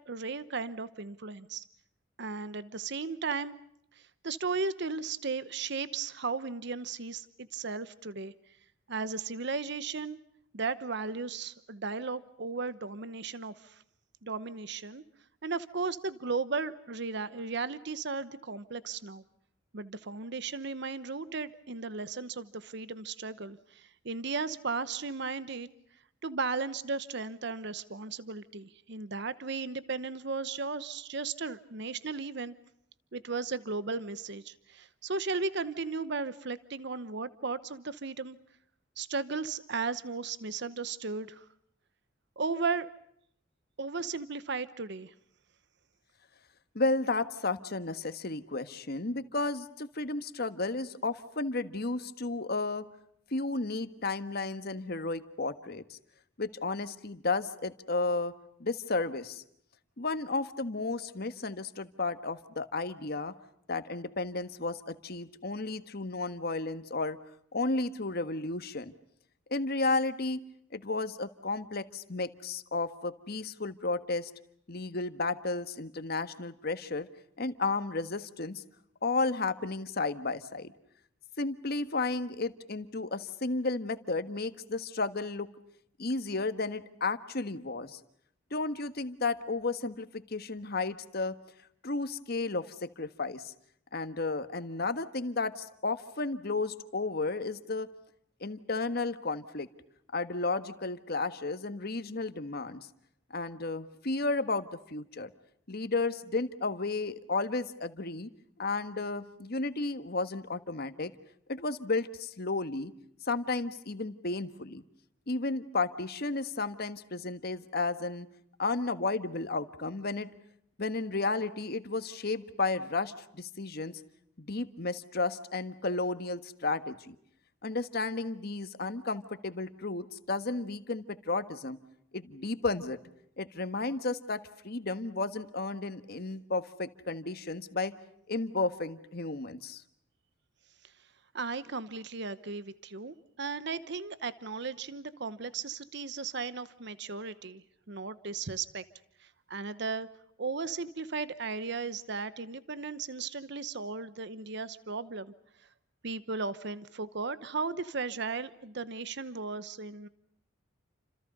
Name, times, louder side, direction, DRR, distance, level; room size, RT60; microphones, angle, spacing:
voice 1, 0.0-1.6 2.2-3.6 4.0-8.3 8.9-10.2 10.5-13.8 14.2-15.0 15.4-19.2 19.7-25.7 26.2-32.5 33.1-38.4 39.0-41.4 42.4-42.9 43.8-45.1 141.3-148.8 149.2-150.1 150.4-155.3 156.0-160.1, right 4 dB, 60° right, 15 dB, 1.0 m, -35 dB
voice 2, 46.7-52.9 53.3-56.0 56.4-58.3 58.6-59.4 60.0-63.3 63.7-67.2 67.5-68.9 69.5-70.4 70.7-74.3 74.7-77.1 77.4-78.6 79.0-80.7 81.4-85.5 86.0-88.0 88.5-91.4 91.8-93.5 93.9-97.9 98.4-99.7 100.1-102.9 103.3-105.3 105.7-108.3 108.6-111.1 111.5-112.9 113.2-114.8 115.3-118.3 118.6-120.3 120.8-124.0 124.4-127.1 127.6-131.8 132.1-133.0 133.4-137.9 138.3-139.8, left 3 dB, 55° left, 11 dB, 1.5 m, -33 dB
30.0 x 26.5 x 5.4 m, 0.70 s
head